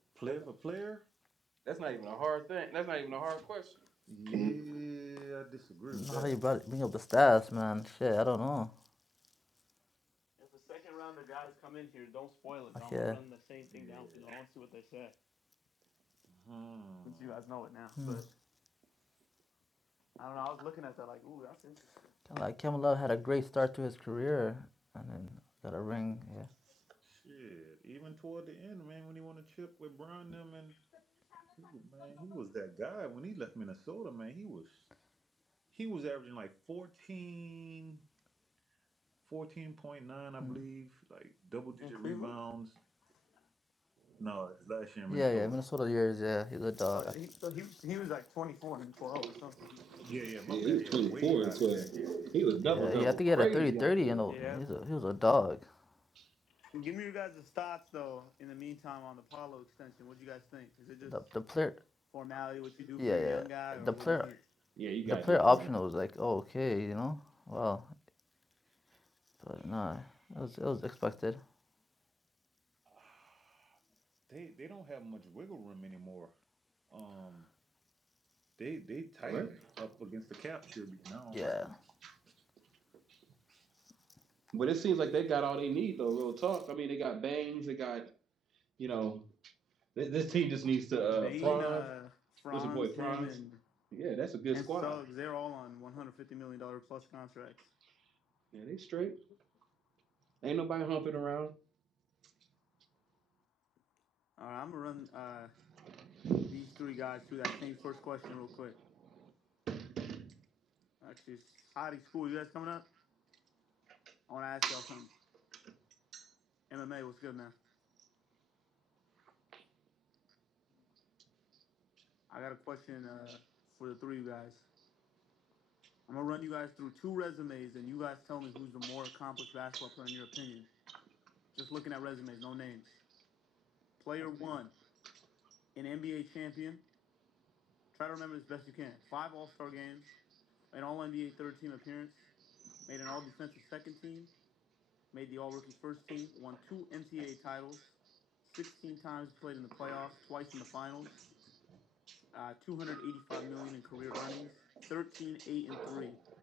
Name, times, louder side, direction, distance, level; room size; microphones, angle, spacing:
voice 1, 0.2-1.1 4.1-6.3 10.9-11.1 13.7-14.3 16.3-17.4 27.0-30.8 31.6-34.9 35.7-38.0 39.3-42.8 44.2-45.6 50.0-52.3 67.5-67.7 69.6-70.6 72.9-73.8 74.3-76.3 76.9-77.5 78.6-81.9 83.5-83.7, right 4 dB, 35° right, 0.8 m, -46 dB
voice 2, 1.7-3.7 4.3-4.5 14.3-14.4 49.8-50.1 50.5-54.2 64.8-65.6 79.3-79.5 80.3-80.4 82.0-82.1 84.5-88.1 88.8-89.2 90.0-91.8 92.5-93.3 93.9-94.9 98.5-99.2 100.4-101.5 105.8-106.6 107.4-107.6 108.2-108.3 109.2-109.3 109.7-110.3 114.6-115.0 115.5-115.7 116.1-116.3 123.3-123.4 128.8-129.0 129.4-130.5 130.9-131.0 131.6-131.7 142.6-143.2 146.1-146.2 149.8-150.1 152.1-152.2 152.8-153.0 153.3-153.5 154.1-154.4 154.8-154.9 155.7-156.1, right 7 dB, 65° right, 1.2 m, -36 dB
voice 3, 5.9-8.7 12.9-13.2 18.0-18.2 22.4-24.6 24.9-26.5 40.4-40.6 45.1-47.0 52.7-55.6 61.1-61.7 63.0-63.4 63.8-64.3 65.1-67.2 67.5-67.8 69.5-71.4 81.3-81.7, left 2 dB, 20° left, 0.5 m, -32 dB
voice 4, 10.4-15.1 17.0-18.3 20.2-22.1 22.4-22.5 30.7-30.8 31.3-31.7 32.0-32.4 41.8-42.4 46.9-50.1 54.3-54.6 56.6-61.3 62.1-64.4 91.1-93.6 94.5-97.7 104.4-105.5 106.5-108.7 111.0-112.8 114.3-115.1 116.7-117.5 122.3-123.4 123.7-124.6 126.1-130.7 131.5-133.0 134.0-134.7 135.8-136.8 137.9-140.1 140.7-142.3 142.9-144.3 145.1-147.9 148.4-151.2 152.3-154.6 154.9-156.2, left 11 dB, 80° left, 0.4 m, -45 dB
6.9 x 5.3 x 4.4 m
cardioid pair, 90°, 0 cm